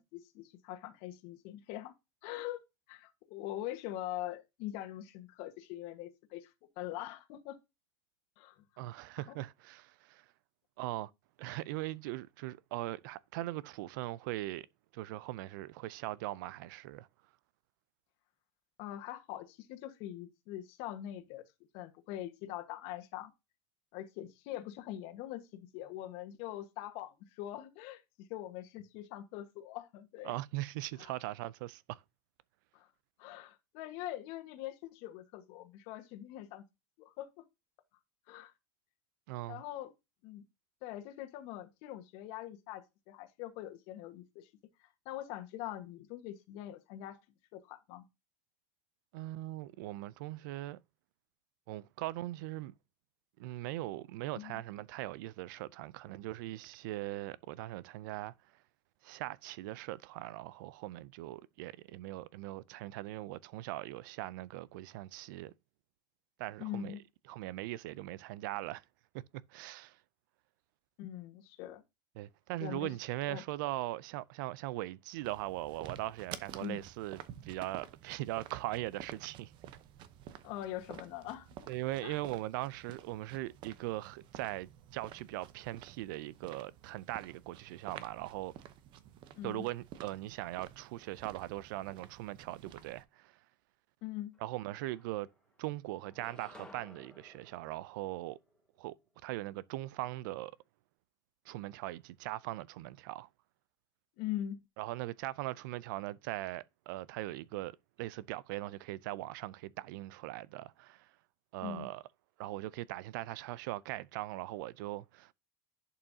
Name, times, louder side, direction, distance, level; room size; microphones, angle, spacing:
voice 1, 0.0-1.9 2.2-2.6 2.9-7.6 8.4-8.6 9.3-9.4 18.8-21.4 21.7-23.3 23.9-30.3 31.0-31.1 32.7-32.9 33.2-36.6 37.0-37.4 38.3-38.5 39.5-39.9 40.2-40.4 40.8-44.5 44.8-47.2 47.5-48.0 54.3-54.6 66.6-67.0 71.0-71.8 72.6-72.9 73.3-73.4 76.6-76.8 80.4-81.5 82.0-82.2 89.4-89.6 94.0-94.4 104.2-104.6 111.6-111.9, left 13 dB, 60° left, 1.4 m, -43 dB
voice 2, 8.8-10.2 10.8-11.1 11.4-14.7 14.9-17.1 30.2-32.0 39.3-39.6 49.1-50.8 51.7-52.7 53.4-58.3 59.0-65.5 66.4-67.0 67.3-68.8 69.5-70.0 72.2-79.5 81.7-88.5 89.4-93.4 94.4-95.3 95.6-98.4 98.8-99.0 99.2-100.5 101.5-103.3 104.8-111.1 111.5-112.0 112.4-115.3, right 17 dB, 70° right, 0.4 m, -40 dB
sound 1, 75.2-93.0, right 11 dB, 50° right, 0.8 m, -51 dB
sound 2, 94.3-94.4 94.8-95.5 96.0-98.6, left 2 dB, 5° left, 1.5 m, -57 dB
11.0 x 5.5 x 2.8 m
supercardioid pair, 130°, 11 cm